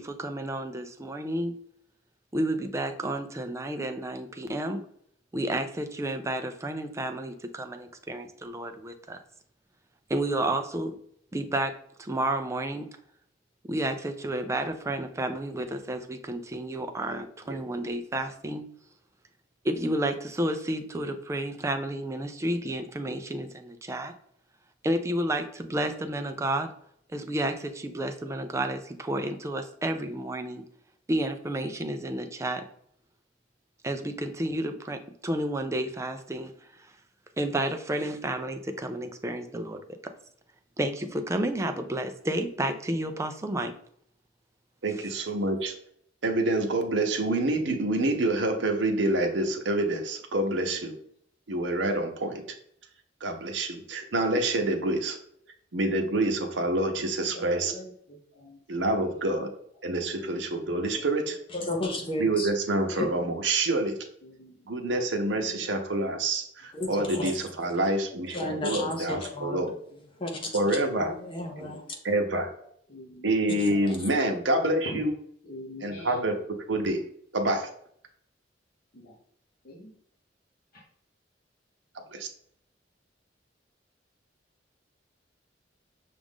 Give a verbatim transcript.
for coming on this morning. We will be back on tonight at nine p.m. We ask that you invite a friend and family to come and experience the Lord with us. And we will also be back tomorrow morning. We ask that you invite a friend and family with us as we continue our twenty-one day fasting. If you would like to sow a seed toward the Praying Family Ministry, the information is in the chat. And if you would like to bless the men of God, as we ask that you bless the men of God as he pours into us every morning, the information is in the chat. As we continue the twenty-one day fasting, invite a friend and family to come and experience the Lord with us. Thank you for coming. Have a blessed day. Back to you, Apostle Mike. Thank you so much. Evidence, God bless you. We need you. We need your help every day like this. Evidence, God bless you. You were right on point. God bless you. Now let's share the grace. May the grace of our Lord Jesus Christ, the love of God, and the sweet fellowship of the Holy Spirit be with us now and forevermore. Surely, goodness and mercy shall follow us all the days of our lives. We shall dwell in the house of the Lord forever and ever. Amen. God bless you and have a fruitful day. Bye-bye. God bless.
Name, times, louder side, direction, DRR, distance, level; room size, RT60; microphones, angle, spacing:
voice 1, 0.0-1.5 2.3-4.8 5.3-9.2 10.1-10.9 11.3-11.7 12.0-12.9 13.7-18.6 19.6-24.1 24.8-26.7 27.1-30.6 31.1-32.6 33.8-36.5 37.4-39.8 40.8-43.7, right 1 dB, 15° right, 7 dB, 0.4 m, -31 dB
voice 2, 44.8-45.7 46.2-50.9 51.5-52.4 53.2-55.1 55.7-57.7 58.7-59.5 59.8-61.4 62.2-64.0 64.7-69.7 70.5-71.1 71.6-71.7 72.0-72.5 73.2-75.1 75.8-76.3 76.7-77.1 77.3-77.7 82.1-82.3, right 2 dB, 85° right, 4 dB, 0.8 m, -27 dB
voice 3, 56.9-58.6 59.0-59.3 60.1-60.4 60.9-61.0 64.2-64.7 65.0-65.7 67.5-67.8 68.1-68.3 69.4-70.0 70.7-70.8 71.7-71.9 72.6-73.6 74.8-75.0 75.4-76.4 78.9-79.2 79.6-79.9, left 1 dB, 50° left, -6 dB, 1.2 m, -45 dB
voice 4, 61.5-62.5 62.9-63.1 66.7-67.3 68.3-69.6 70.2-71.8 73.6-74.0, left 2 dB, 30° left, 1 dB, 0.8 m, -33 dB
6.0 x 2.5 x 3.6 m, 0.67 s
head